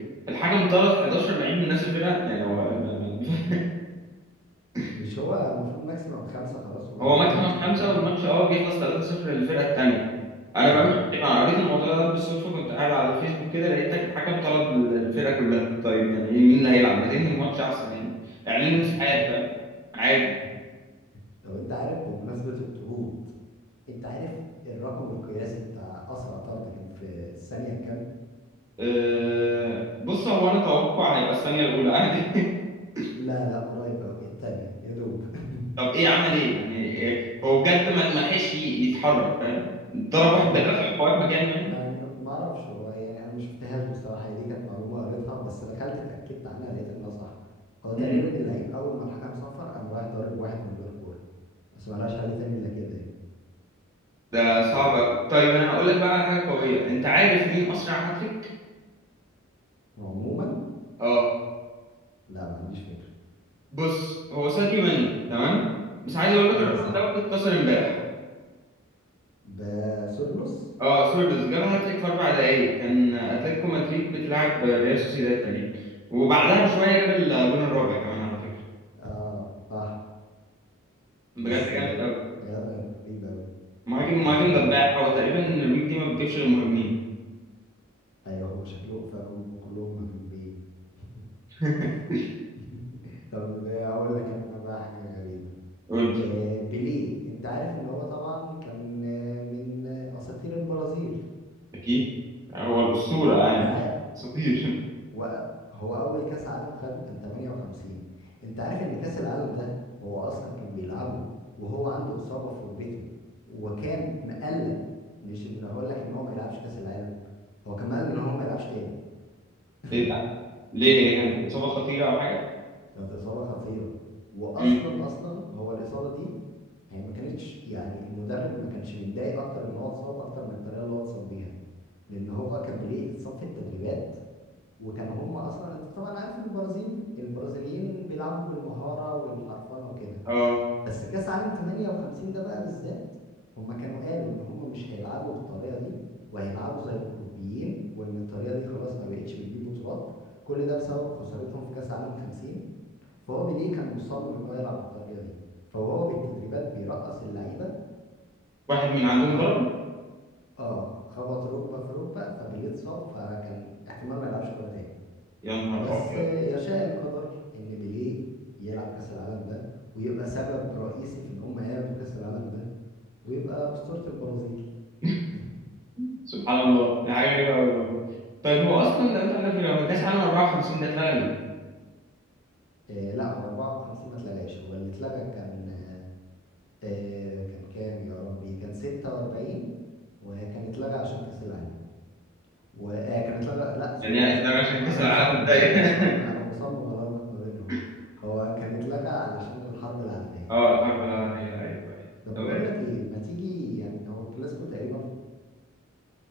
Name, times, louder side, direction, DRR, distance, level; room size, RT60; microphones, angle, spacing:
voice 1, 0.3-3.6 4.7-5.0 7.0-10.0 10.5-18.1 18.4-19.5 19.9-20.3 28.8-32.5 33.0-33.1 35.8-37.1 37.4-41.7 48.0-48.2 54.3-58.3 61.0-61.3 63.7-65.6 66.0-67.0 67.3-68.0 70.8-75.6 76.1-78.5 81.3-82.1 83.9-86.9 91.6-92.3 95.9-96.2 101.8-102.0 102.5-103.7 104.3-104.7 119.9-120.2 120.7-122.4 124.6-124.7 140.3-140.6 158.7-159.5 165.4-166.2 175.0-175.1 176.0-178.0 178.4-181.3 194.0-196.1 197.7-197.8 200.5-201.9 202.4-202.6, equal, 15° right, -6 dB, 0.7 m, -23 dB
voice 2, 4.9-7.4 7.8-8.0 10.7-11.0 18.7-19.0 21.4-23.1 23.9-24.3 24.6-28.0 33.2-35.6 36.3-36.4 40.4-40.9 41.6-47.3 47.8-51.1 51.7-53.1 54.8-54.9 60.0-60.6 62.3-62.9 66.5-67.0 69.4-70.6 79.0-80.0 81.4-82.0 82.4-83.4 84.2-84.8 88.2-90.5 91.0-91.1 92.6-95.5 96.2-101.2 103.6-103.9 105.1-105.4 105.7-109.7 110.0-111.2 111.6-113.0 113.5-114.7 115.2-117.1 117.6-118.9 119.8-120.1 122.9-123.9 124.3-126.3 126.9-131.5 132.1-134.0 134.8-140.2 140.8-143.0 143.6-145.9 146.3-150.0 150.5-152.6 153.3-155.3 155.7-157.7 159.2-159.4 160.6-164.9 165.8-168.2 168.6-169.6 169.9-172.6 173.2-174.5 182.9-186.0 186.8-189.7 190.2-191.7 192.7-200.5 202.3-205.1, equal, 75° left, -2 dB, 0.6 m, -33 dB
3.1 x 2.6 x 2.2 m, 1.3 s
head